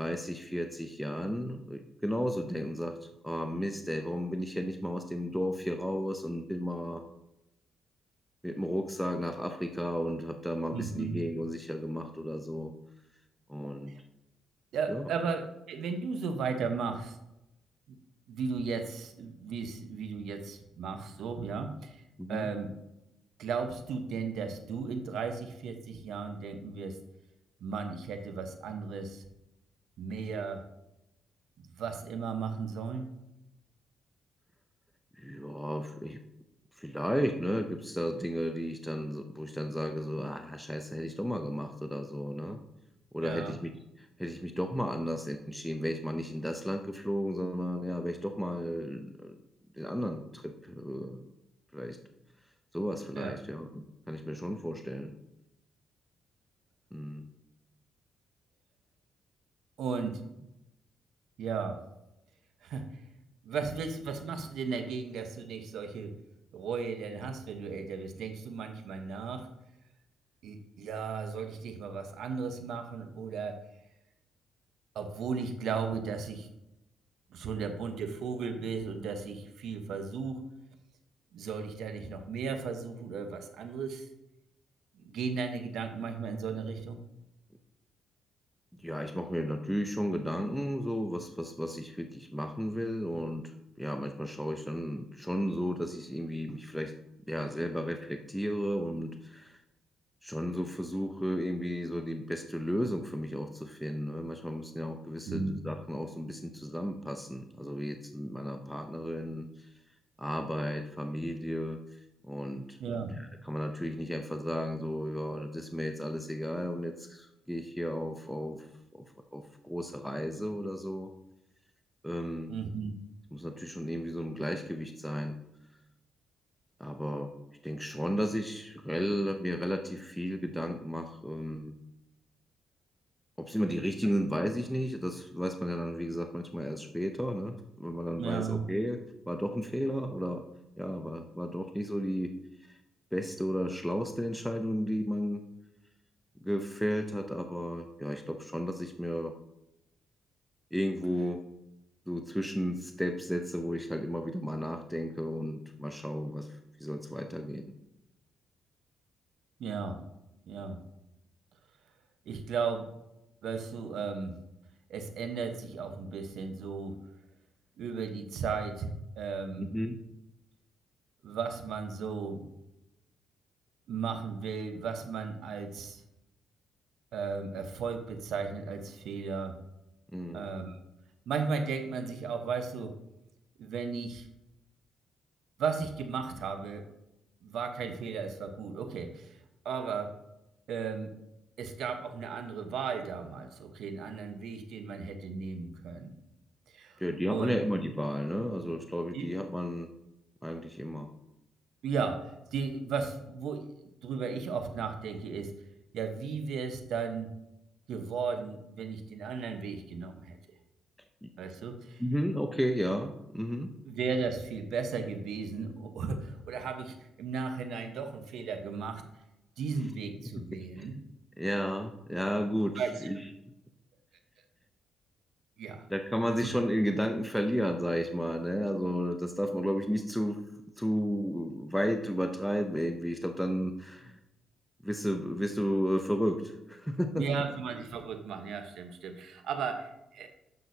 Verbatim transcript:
dreißig, vierzig Jahren äh, genauso denkt und sagt: „Ah, Mist, ey, warum bin ich ja nicht mal aus dem Dorf hier raus und bin mal mit'm Rucksack nach Afrika und habe da mal 'n bisschen die Mhm. Gegend unsicher gemacht oder so.“ Und Ja, ja. aber wenn du so weitermachst, wie du jetzt wie's wie du jetzt machst, so, ja, Mhm. ähm, glaubst du denn, dass du in dreißig, vierzig Jahren denken wirst: „Mann, ich hätte was anderes, mehr, was immer machen sollen?“ Ja, v ich vielleicht, ne, gibt's da Dinge, die ich dann so wo ich dann sage so: „Ah, Scheiße, hätte ich doch mal gemacht“ oder so, ne? Oder hätte ich Ja. mich hätte ich mich doch mal anders entschieden, wäre ich mal nicht in das Land geflogen, sondern ja, wäre ich doch mal, äh, den anderen Trip, äh, vielleicht so was vielleicht, Ja. ja. Kann ich mir schon vorstellen. Mhm. Und ja. Was willst was machst du denn dagegen, dass du nicht solche Reue denn hast, wenn du älter bist? Denkst du manchmal nach: „J ja, sollte ich nicht mal was anderes machen?“ Oder obwohl ich glaube, dass ich schon der bunte Vogel bin und dass ich viel versuche, soll ich da nicht noch mehr versuchen oder was anderes? Gehen deine Gedanken manchmal in so 'ne Richtung? Ja, ich mache mir natürlich schon Gedanken, so was was was ich wirklich machen will und ja, manchmal schaue ich dann schon so, dass ich irgendwie mich vielleicht, ja, selber reflektiere und schon so versuche, irgendwie so die beste Lösung für mich auch zu finden, ne? Manchmal müssen ja auch gewisse Mhm. Sachen auch so 'n bisschen zusammenpassen, also wie jetzt mit meiner Partnerin, Arbeit, Familie und ja, Ja. da kann man natürlich nicht einfach sagen so: „Ja, das ist mir jetzt alles egal und jetzt gehe ich hier auf auf auf auf große Reise“ oder so. Ähm, Mhm. es muss natürlich schon irgendwie so im Gleichgewicht sein. Aber ich denke schon, dass ich rel mir relativ viel Gedanken mache, ähm ob's immer die richtigen sind, weiß ich nicht. Das weiß man ja dann, wie gesagt, manchmal erst später, ne? Wenn man dann weiß: Ja. „Okay, war doch 'n Fehler“ oder ja, war war doch nicht so die beste oder schlauste Entscheidung, die man gefällt hat. Aber ja, ich glaube schon, dass ich mir irgendwo so Zwischensteps setze, wo ich halt immer wieder mal nachdenke und mal schaue, was wie soll's weitergehen. Ja, ja. Ich glaube, weißt du, ähm, es ändert sich auch 'n bisschen so über die Zeit, ähm Mhm. was man so machen will, was man als, ähm, Erfolg bezeichnet, als Fehler. Mhm. Ähm, manchmal denkt man sich auch, weißt du, wenn ich was ich gemacht habe, war kein Fehler, es war gut, okay. Aber, ähm, es gab auch 'ne andere Wahl damals, okay, 'n anderen Weg, den man hätte nehmen können. Ja, die hat man ja Und immer die Wahl, ne? Also, ich glaube, die hat man eigentlich immer. Ja, die was wo drüber ich oft nachdenke, ist: „Ja, wie wäre es dann geworden, wenn ich den anderen Weg genommen hätte?“ Weißt du? Mhm, okay, ja. Mhm. Wäre das viel besser gewesen o oder habe ich im Nachhinein doch 'n Fehler gemacht, diesen Weg zu wählen? Ja, ja gut. Weißt du? Ich Ja, Da kann man sich zum schon in Gedanken verlieren, sage ich mal, ne? Also, das darf man, glaube ich, nicht zu zu weit übertreiben irgendwie. Ich glaube, dann wirst du wirst du, äh, verrückt. Ja, kann man sich verrückt machen. Ja, stimmt, stimmt. Aber, äh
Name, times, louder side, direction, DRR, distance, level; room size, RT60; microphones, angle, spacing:
voice 1, 0.0-7.0 8.4-12.7 13.5-13.9 14.9-15.1 22.2-22.5 35.2-36.2 36.8-42.6 43.1-49.4 49.7-51.3 51.7-52.0 52.7-55.1 56.9-57.2 88.7-96.9 97.3-99.6 100.2-109.5 110.2-111.8 112.2-112.8 113.2-118.7 118.9-119.1 119.3-121.1 122.0-122.5 123.3-125.4 126.8-127.3 127.6-131.8 133.4-139.0 139.3-140.4 140.8-142.3 142.7-142.8 143.1-145.4 146.4-149.4 150.7-151.4 152.1-156.5 156.8-157.7 169.6-170.0 180.1-180.5 197.0-199.9 200.4-201.1 211.2-211.3 212.0-213.7 220.5-220.9 221.4-223.2 225.9-230.4 230.8-234.2 234.8-237.2, equal, ahead, 4 dB, 0.6 m, -33 dB
voice 2, 10.7-11.1 13.9-14.0 14.7-17.2 17.9-18.0 18.3-22.0 22.3-22.7 23.4-27.0 27.6-29.2 30.0-30.6 31.7-33.1 43.2-43.6 53.1-53.4 59.8-60.2 61.4-61.8 62.6-62.9 63.4-66.1 66.5-69.5 70.4-73.6 74.9-76.5 77.3-80.4 81.3-84.1 85.0-87.0 105.2-105.5 112.8-113.1 122.5-122.9 138.2-138.6 159.6-160.0 160.5-160.8 162.3-162.9 163.4-164.4 164.9-167.0 167.8-169.7 171.2-172.5 173.9-176.0 177.1-179.6 180.3-180.8 181.3-182.9 183.6-184.3 185.6-186.9 187.4-189.3 189.6-190.2 190.7-191.1 191.6-196.1 196.7-196.9 197.3-197.6 199.1-199.3 201.8-203.7 204.0-205.6 205.9-207.3 207.9-210.4 211.4-212.0 213.9-219.0 219.6-221.0 222.8-223.1 225.6-225.8 226.4-226.5 237.2-240.3, right 5 dB, 75° right, 7 dB, 1.0 m, -35 dB
10.5 x 6.2 x 2.8 m, 0.89 s
cardioid pair, 90°, 0 cm